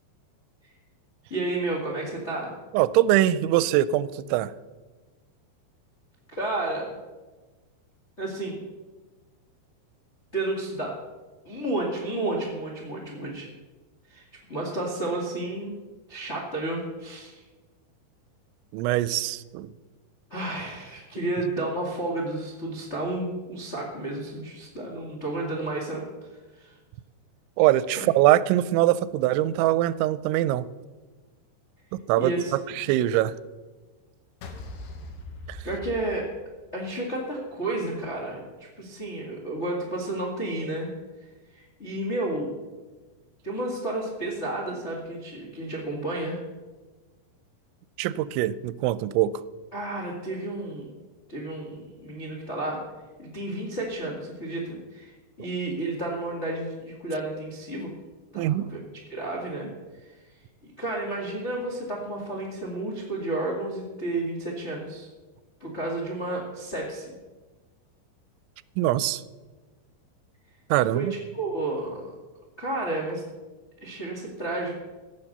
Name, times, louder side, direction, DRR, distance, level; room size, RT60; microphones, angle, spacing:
voice 1, 1.3-2.5 6.3-6.9 8.2-8.6 10.3-10.9 11.4-13.5 14.1-14.2 14.5-15.7 16.1-17.4 20.3-26.0 26.5-26.8 27.9-28.0 32.2-32.5 35.6-36.3 36.7-40.9 41.5-42.5 43.4-46.4 49.7-50.9 51.3-52.8 53.2-57.9 58.3-58.8 59.1-60.2 60.6-65.1 65.6-67.1 70.9-71.1 71.3-72.1 72.6-73.2 73.8-74.8, right 2 dB, 80° left, -3 dB, 0.6 m, -31 dB
voice 2, 2.7-4.5 18.7-19.7 27.6-30.7 31.9-33.3 35.5-35.6 48.0-49.4 58.4-58.7 68.8-69.2 70.7-71.1, right 14 dB, 90° right, 18 dB, 2.9 m, -23 dB
sound 1, 34.4-36.8, left 1 dB, 65° left, 3.2 m, -40 dB
16.0 x 7.3 x 6.6 m, 1.3 s
omnidirectional pair, 5.2 m